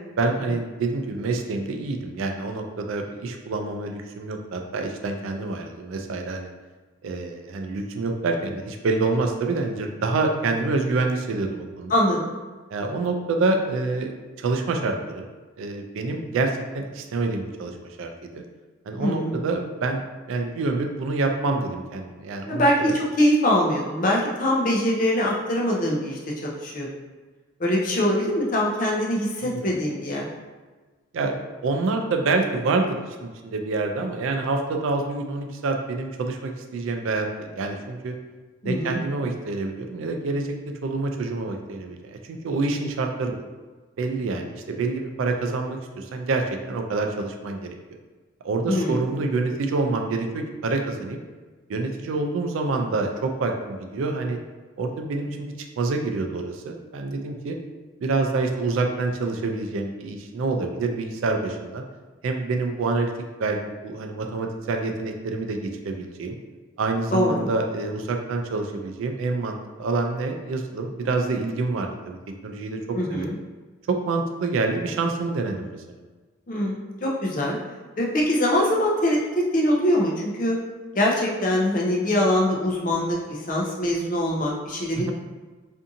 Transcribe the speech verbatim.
Ben, hani, dediğim gibi mesleğimde iyiydim. Yani o noktada bir iş bulamama lüksüm yoktu. Hatta işten kendim ayrıldım vs. hani. Eee, hani, lüksüm yok derken de hiç belli olmaz tabii de, hani, daha kendimi öz güvenli hissediyordum o konuda. Anladım. Ya, o noktada, eee, çalışma şartları, eee, benim gerçekten istemediğim bir çalışma şartıydı. Hani, o Hımm. noktada ben, yani, "Bir ömür bunu yapmam." dedim kendime. Yani o Belki de noktada çok keyif almıyordun. Belki tam becerilerini aktaramadığın bir işte çalışıyordun. Öyle bir şey olabilir mi? Tam kendini Hımm. hissetmediğin bir yer. Ya, onlar da belki vardır işin içinde bir yerde ama, yani, haftada altı gün on iki saat benim çalışmak isteyeceğim bir hayat değil. Yani, çünkü Hı ne hı. kendime vakit ayırabiliyorum ne de gelecekte çoluğuma çocuğuma vakit ayırabileceğim. Ya, çünkü o işin şartları bu. Belli yani. İşte, belli bir para kazanmak istiyorsan gerçekten o kadar çalışman gerekiyor. Orada Hımm. sorumlu yönetici olmam gerekiyor ki para kazanayım. Yönetici olduğum zaman da çok vaktim gidiyor. Hani, orada benim için bir çıkmaza giriyordu orası. Ben dedim ki biraz daha, işte, uzaktan çalışabileceğim bir iş ne olabilir? Bilgisayar başında. Hem benim bu analitik belki bu, hani, matematiksel yeteneklerimi de geçirebileceğim, aynı Doğru. zamanda, eee, uzaktan çalışabileceğim en mantıklı alan ne? Yazılım. Biraz da ilgim vardı tabii. Teknolojiyi de Hı çok seviyorum. hı. Çok mantıklı geldi. Bir şansımı denedim mesela. Hımm, çok güzel. Eee, peki zaman zaman tereddüt ettiğin oluyor mu? Çünkü gerçekten, hani, bir alanda uzmanlık, lisans mezunu olmak, bir Hı hı. şeyleri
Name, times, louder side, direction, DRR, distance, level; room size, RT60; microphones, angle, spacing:
voice 1, 0.2-6.5 7.0-11.9 12.7-14.1 14.4-15.3 15.6-18.4 18.9-22.9 29.4-29.7 31.1-38.1 38.6-40.6 40.8-43.3 44.0-47.8 48.4-51.2 51.7-54.4 54.8-57.6 58.0-61.8 62.2-63.1 63.4-66.4 66.8-72.2 72.4-73.3 73.9-76.0 85.0-85.1, right 3 dB, 75° right, 4 dB, 0.3 m, -27 dB
voice 2, 19.0-19.3 22.4-26.9 27.6-30.3 38.6-39.0 48.6-49.0 67.1-67.5 72.9-73.3 76.5-77.6 78.0-80.6 80.9-85.1, left 1 dB, 40° left, -3 dB, 0.5 m, -23 dB
2.6 x 2.5 x 2.6 m, 1.3 s
head